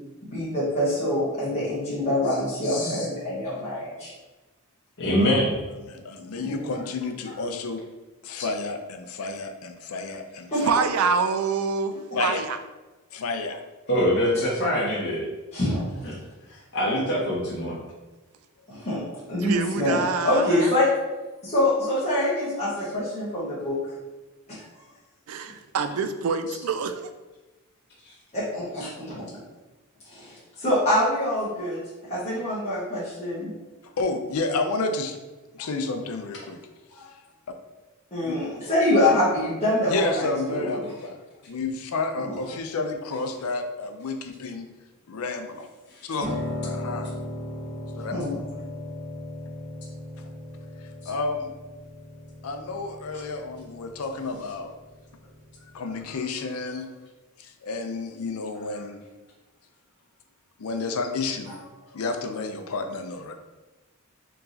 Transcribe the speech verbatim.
be the vessel and the engine that runs your home and your marriage. Amen. And may you continue to also fire and fire and fire and fire. Fire, oh, fire. Fire. Oh, there's a fire in there. I looked at it tomorrow. Okay, it's like, so, so Sarah gives us a question from the book. At this point, no. So, are we all good? Has anyone got a question? Oh, yeah, I wanted to say something real quick. Mm. Say you are happy, you've done the yes, I'm very happy. We finally officially crossed that uh, waykeeping realm. So, uh-huh. so that's mm. um, I know earlier on we were talking about communication, and you know when when there's an issue, you have to let your partner know, right?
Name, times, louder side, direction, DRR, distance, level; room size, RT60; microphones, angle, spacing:
voice 1, 0.3-4.1 6.3-6.5 10.5-10.6 15.5-15.8 18.7-20.9 21.4-23.8 24.5-24.7 28.3-29.2 30.1-33.5 38.1-40.8 42.2-42.4 48.1-48.4, left 1 dB, 30° left, -11 dB, 1.2 m, -25 dB
voice 2, 2.6-3.0 5.0-5.5 13.9-15.3 16.0-16.1 16.5-17.8 45.9-46.0, equal, 55° left, -5 dB, 1.1 m, -24 dB
voice 3, 5.8-7.8 8.2-10.7 12.1-12.4 13.1-13.6 34.0-35.2 35.5-36.6 36.9-37.2 38.2-38.3 39.9-41.2 41.5-44.7 45.1-45.7 46.0-47.2 48.0-48.1 50.2-50.3 50.8-51.5 52.4-54.7 55.7-56.9 57.4-59.0 60.6-63.3, left 3 dB, 85° left, 6 dB, 0.5 m, -31 dB
voice 4, 10.6-11.9 12.2-12.6 19.4-20.7 25.3-27.1, right 5 dB, 85° right, 9 dB, 0.4 m, -26 dB
Piano, 46.2-56.2, left 1 dB, 30° right, 1.1 m, -37 dB
4.5 x 3.1 x 2.7 m, 1.2 s
head